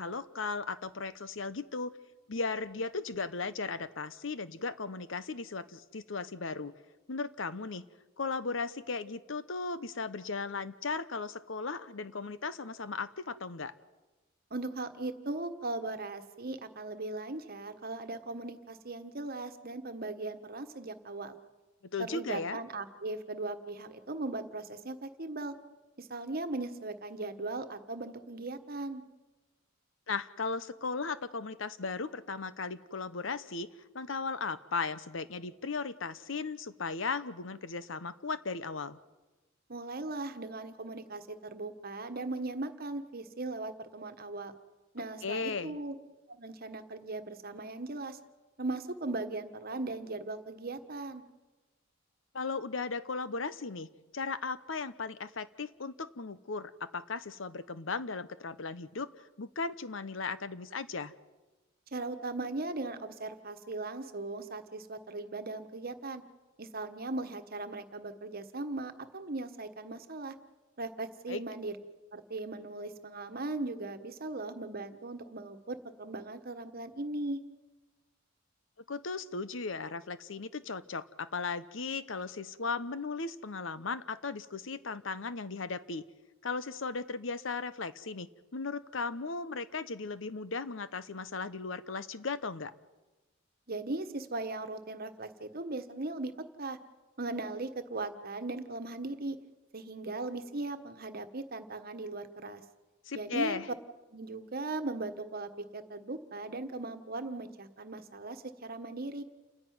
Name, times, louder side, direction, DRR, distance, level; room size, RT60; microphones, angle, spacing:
voice 1, 0.0-1.9 2.3-6.7 7.1-7.9 8.2-13.7 21.9-22.6 30.1-33.7 33.9-39.0 45.2-45.8 52.3-53.9 54.1-59.1 59.4-61.1 71.3-71.4 78.9-86.0 86.4-92.7 103.1-103.7, left 4 dB, 75° left, 14 dB, 0.9 m, -36 dB
voice 2, 14.5-21.4 22.0-25.5 26.0-29.0 39.7-44.5 44.9-45.9 46.3-48.2 48.6-51.2 61.9-66.2 66.6-70.3 70.8-71.8 72.1-77.4 93.7-96.3 96.6-96.8 97.2-99.4 99.7-102.6 103.1-103.6 104.1-109.2, right 2 dB, 50° right, 9 dB, 1.4 m, -38 dB
29.0 x 11.0 x 9.5 m, 1.2 s
head